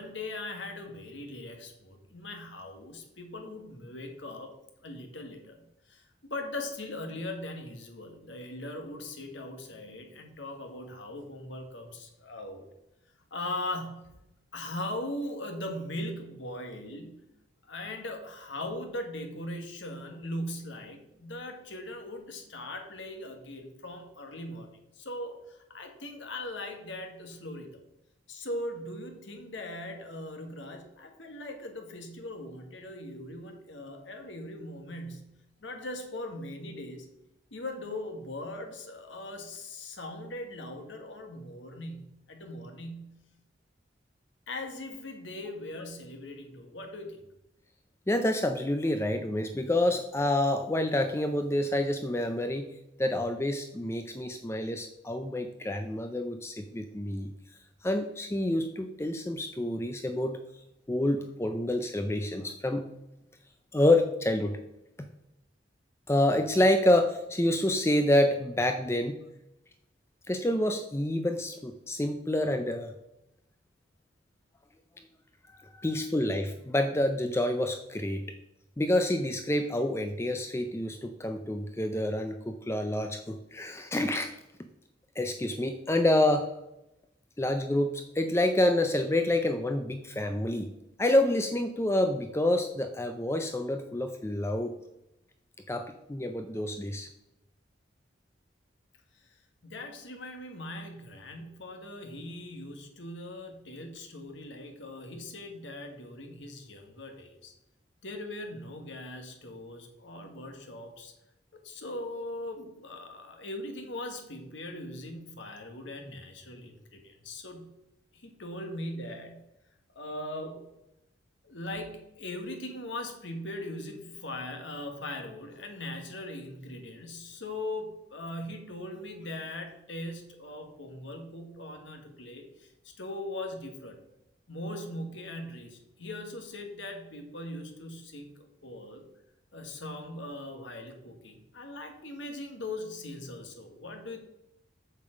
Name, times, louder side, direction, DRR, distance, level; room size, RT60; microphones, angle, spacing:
voice 1, 0.0-4.6 4.8-12.6 13.3-14.1 14.5-17.2 17.7-27.8 28.3-35.3 35.6-37.1 37.5-43.2 44.5-47.2 99.1-99.4 99.6-107.5 108.0-111.1 111.5-117.7 118.1-119.5 119.9-120.7 121.4-134.0 134.5-139.0 139.5-144.2, left 1 dB, 75° left, 4 dB, 1.5 m, -40 dB
voice 2, 48.1-52.7 53.0-57.3 57.8-60.4 60.9-62.8 63.7-64.6 66.1-69.2 70.3-72.9 75.6-78.2 78.8-84.4 85.2-86.5 87.4-90.7 91.0-94.7 95.7-97.1, left 1 dB, 15° left, 6 dB, 0.4 m, -28 dB
6.9 x 6.9 x 5.0 m, 0.88 s
head